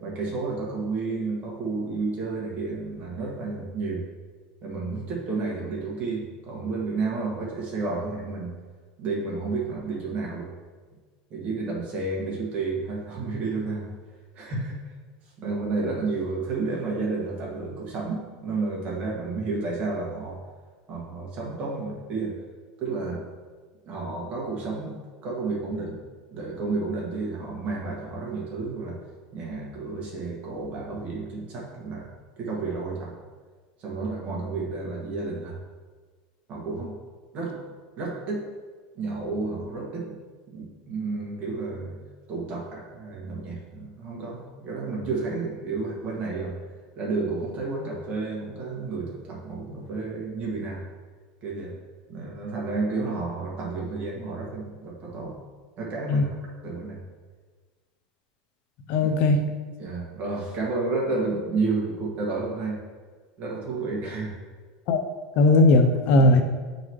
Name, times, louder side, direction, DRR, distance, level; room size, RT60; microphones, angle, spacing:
voice 1, 0.0-4.0 4.6-8.5 9.0-10.5 11.3-14.0 14.4-14.7 15.4-20.4 20.9-22.4 22.8-23.2 23.8-26.0 26.3-29.0 29.3-32.1 32.4-33.2 33.8-35.6 36.5-37.0 37.3-37.6 38.0-38.5 39.0-40.2 40.5-42.0 42.3-46.5 47.0-50.8 51.4-51.7 52.1-55.3 55.8-57.0 59.0-59.1 59.8-62.8 63.4-64.4 66.2-66.4, right 3 dB, 40° right, -3 dB, 1.8 m, -31 dB
voice 2, 58.9-59.4 64.9-65.0 65.4-66.4, left 2 dB, 55° left, 6 dB, 0.7 m, -18 dB
8.8 x 4.0 x 3.1 m, 1.5 s
supercardioid pair, 130°, 4 cm